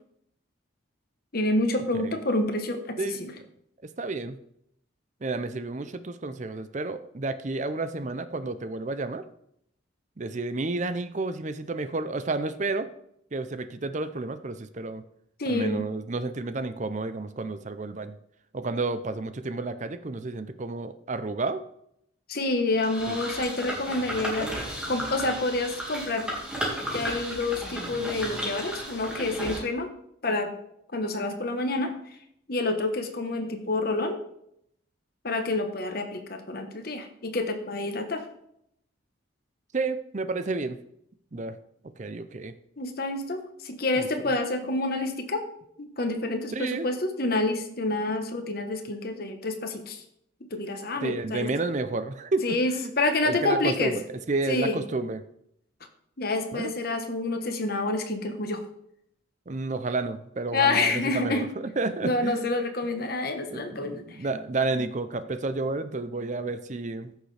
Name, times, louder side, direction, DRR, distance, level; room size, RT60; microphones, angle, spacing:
voice 1, 1.3-3.3 15.4-15.8 22.3-24.5 24.9-26.3 26.9-29.9 30.2-30.5 30.9-31.9 32.5-34.2 35.2-38.2 42.8-45.4 45.8-50.0 50.5-51.5 52.4-53.9 54.5-54.8 56.2-58.6 60.5-61.5 62.0-64.3, left 2 dB, 50° left, 6 dB, 1.2 m, -28 dB
voice 2, 4.0-4.4 5.2-9.2 10.2-12.9 13.3-15.0 15.5-18.2 18.5-21.6 23.1-23.2 39.7-40.8 41.3-41.6 42.0-42.5 44.0-44.1 46.5-46.9 51.0-52.9 53.3-55.2 56.5-56.7 59.5-61.5 61.8-62.5 63.5-67.1, right 3 dB, 35° right, 11 dB, 0.5 m, -31 dB
sound 1, 22.8-29.6, equal, 5° right, 2.0 m, -34 dB
14.5 x 6.5 x 3.4 m, 0.74 s
head